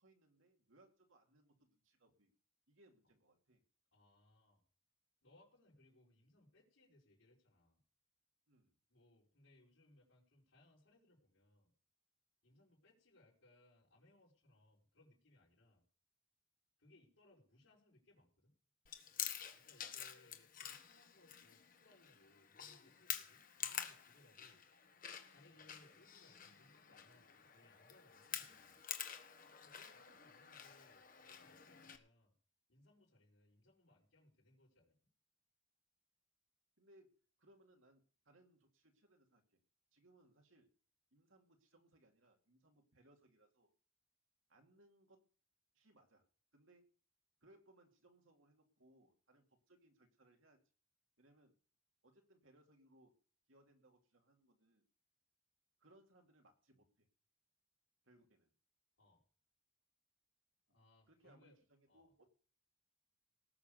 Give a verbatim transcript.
서 있는데 노약자도 안 내는 것도 눈치가 보이고 이게 문제인 것 같아. 아, 너 아까 전에 그리고 그 임산부 배지에 대해서 얘기를 했잖아. 음. 뭐 근데 요즘 약간 좀 다양한 사례들을 보면 임산부 배지가 약간 아메모스처럼 그런 느낌이 아니라 그게 있더라도 무시하는 사람들이 꽤 많거든. 그러니까 이제 임산부 자리는 임산부만 앉게 하면 되는 거지 않을까? 근데 그러면은 난 다른 조치를 취해야 된다고 생각해. 지금은 사실 임산부 지정석이 아니라 임산부 배려석이라서 앉는 것이 맞아. 근데 그럴 거면 지정석으로 해놓고 다른 법적인 절차를 해야지. 왜냐면 어쨌든 배려석으로 기여된다고 주장하는 거는 그런 사람들을 막지 못해. 결국에는. 어. 아, 그렇게 아무리 주장해도 어. 어,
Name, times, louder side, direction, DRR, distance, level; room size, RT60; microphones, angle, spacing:
voice 1, 0.0-2.3 2.7-3.6 8.5-8.8 29.8-30.0 36.8-39.6 39.9-40.7 41.1-43.7 44.5-45.2 45.7-46.2 46.5-46.9 47.4-50.6 51.2-51.5 52.0-53.1 53.5-54.8 55.8-57.1 58.0-58.5 60.7-60.8 61.1-62.3, right 1 dB, 75° right, 3 dB, 2.8 m, -69 dB
voice 2, 3.9-4.6 5.2-7.8 8.9-11.7 12.4-15.8 16.8-18.5 19.5-24.6 25.3-28.8 29.6-32.3 32.7-35.0 59.0-59.2 60.7-61.6 61.9-62.1, left 1 dB, 75° left, -6 dB, 4.7 m, -69 dB
Chewing mastication, 18.9-32.0, left 9 dB, 40° left, 1.3 m, -49 dB
18.5 x 6.3 x 6.8 m, 0.42 s
head